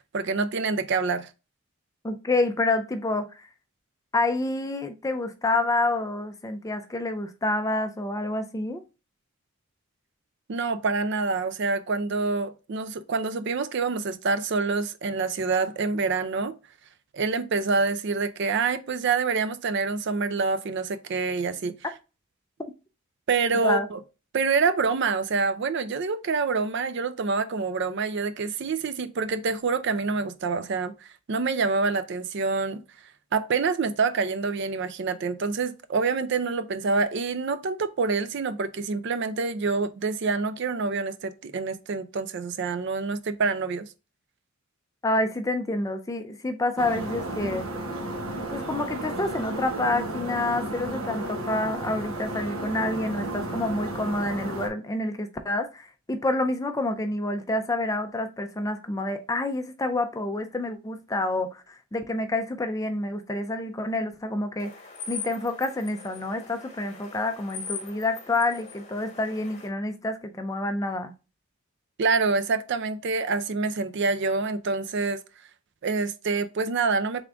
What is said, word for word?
porque no tienen de qué hablar. Ok, pero tipo, ¿ahí te gustaba o sentías que le gustabas o algo así? No, para nada. O sea, cuando nos, cuando supimos que íbamos a estar solos en la ciudad en verano, él empezó a decir de que, ay, pues ya deberíamos tener un summer love y no sé qué y así. Pero, Wow. pero era broma, o sea, bueno, yo digo que era broma, yo lo tomaba como broma y yo de que sí, sí, sí, porque te juro que a mí no me gustaba, o sea, no me llamaba la atención, apenas me estaba cayendo bien, imagínate, entonces obviamente no lo pensaba y no tanto por él, sino porque simplemente yo decía, no quiero novio en este, ti- en este entonces, o sea, no, no estoy para novios. Ay, sí te entiendo, sí, sí pasa a veces que, pues como que tú estás en otra página, cero se te antoja ahorita salir con alguien o estás como muy cómoda en el lugar en el que estás y por lo mismo como que ni volteas a ver a otras personas como de, ay, ese está guapo o este me gusta o de que me cae súper bien, me gustaría salir con él, o sea, como que ni te enfocas en eso, ¿no? Estás súper enfocada como en tu vida actual y que todo está bien y que no necesitas que te muevan nada. Claro, exactamente así me sentía yo, entonces, este, pues nada, no me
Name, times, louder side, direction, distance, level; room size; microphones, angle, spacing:
voice 1, 0.1-1.3 10.5-16.5 17.1-21.7 23.3-24.0 24.3-32.8 33.3-43.9 72.0-75.2 75.8-77.2, right 4 dB, 55° right, 0.4 m, -26 dB
voice 2, 2.0-3.5 4.1-8.8 23.6-23.9 45.0-47.7 48.5-64.7 65.1-71.1, left 2 dB, 15° left, 0.4 m, -28 dB
sound 1, 46.8-54.7, right 1 dB, 75° right, 1.1 m, -33 dB
sound 2, 64.6-69.7, left 5 dB, 30° left, 1.2 m, -41 dB
3.7 x 3.6 x 3.4 m
head